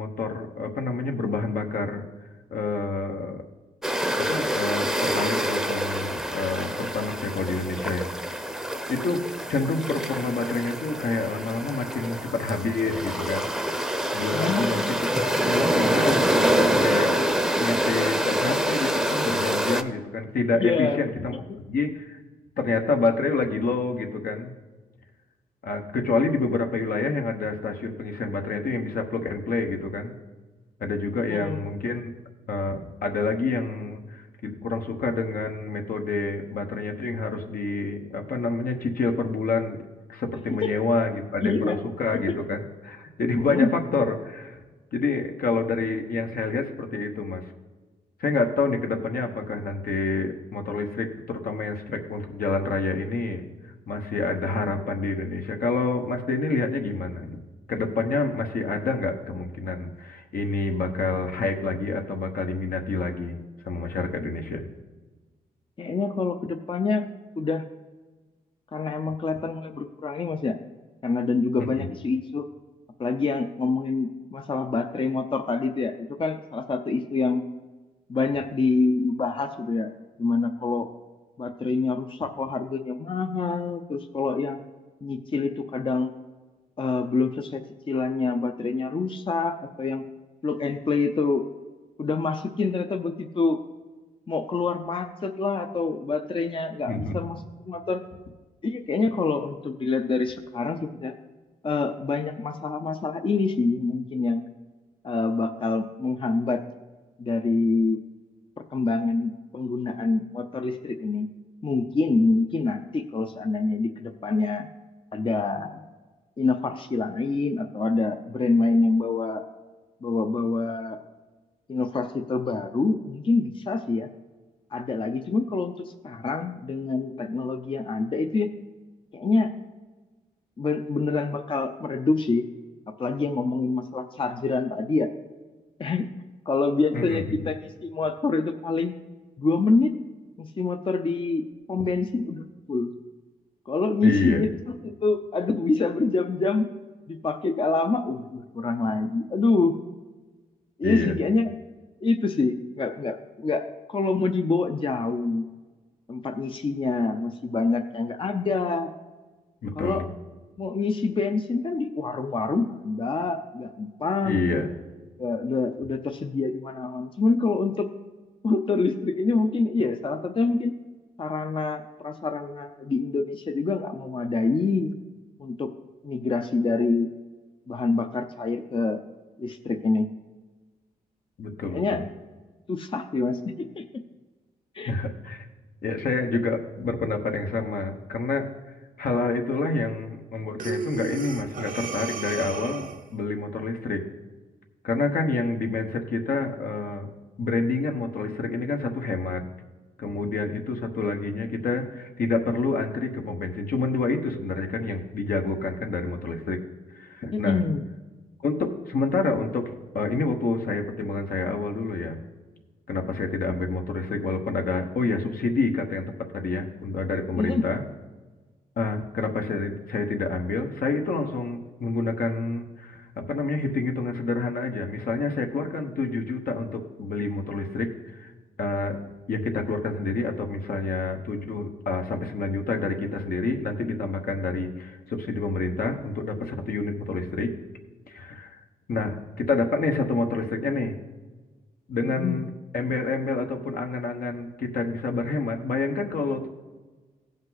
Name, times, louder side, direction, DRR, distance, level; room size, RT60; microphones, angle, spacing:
voice 1, 0.0-2.0 2.5-3.4 4.2-8.1 8.9-9.2 9.5-13.5 14.1-17.2 17.6-21.3 21.7-22.2 22.6-24.5 25.6-30.2 30.8-32.1 32.5-39.8 40.1-44.6 44.9-47.5 48.2-57.4 57.7-63.4 63.6-64.7 71.6-71.9 96.9-97.1 136.9-137.4 144.0-144.4 150.8-151.1 159.6-160.0 164.2-164.7 181.4-182.0 184.9-185.5 185.8-188.5 189.0-194.0 194.8-197.1 197.4-199.4 200.0-206.6 206.9-207.6 208.4-209.7 209.9-212.2 212.9-217.8 218.8-228.3 228.6-229.0 229.3-237.5 238.1-238.6 238.9-240.9 241.9-246.5, left 3 dB, 75° left, 4 dB, 1.1 m, -28 dB
sound 1, 3.8-19.8, equal, ahead, 0.7 m, -26 dB
voice 2, 14.3-15.2 20.5-21.0 31.2-31.6 40.6-40.8 41.4-41.8 42.1-42.2 43.4-43.7 65.8-67.1 67.4-67.6 68.7-70.6 71.0-72.5 73.0-77.4 78.1-79.9 80.2-80.9 81.4-84.6 85.0-86.1 86.8-90.1 90.4-91.4 92.0-93.6 94.3-97.4 97.6-98.0 98.6-101.1 101.6-104.4 105.0-106.6 107.2-108.0 108.7-111.3 111.6-114.7 115.1-115.8 116.4-119.4 120.0-121.0 121.7-124.1 124.7-125.7 126.0-128.5 129.1-129.5 130.6-132.5 133.0-135.1 135.8-136.1 136.5-138.9 139.4-139.9 140.4-141.4 141.7-142.9 143.7-146.7 147.1-149.8 150.8-151.5 152.0-155.4 156.1-158.9 159.8-160.1 160.6-164.4 165.2-167.9 168.4-170.7 171.2-174.9 175.4-175.7 176.0-177.1 177.7-179.0 179.4-180.1 181.7-182.1 182.7-183.8 184.7-184.9 207.3-207.8 217.4-217.7 242.0-242.4, left 4 dB, 35° left, 7 dB, 0.6 m, -26 dB
Breathing, 190.6-193.2, right 5 dB, 60° right, 0.8 m, -33 dB
15.5 x 5.3 x 4.0 m, 1.2 s
cardioid pair, 80°, 15 cm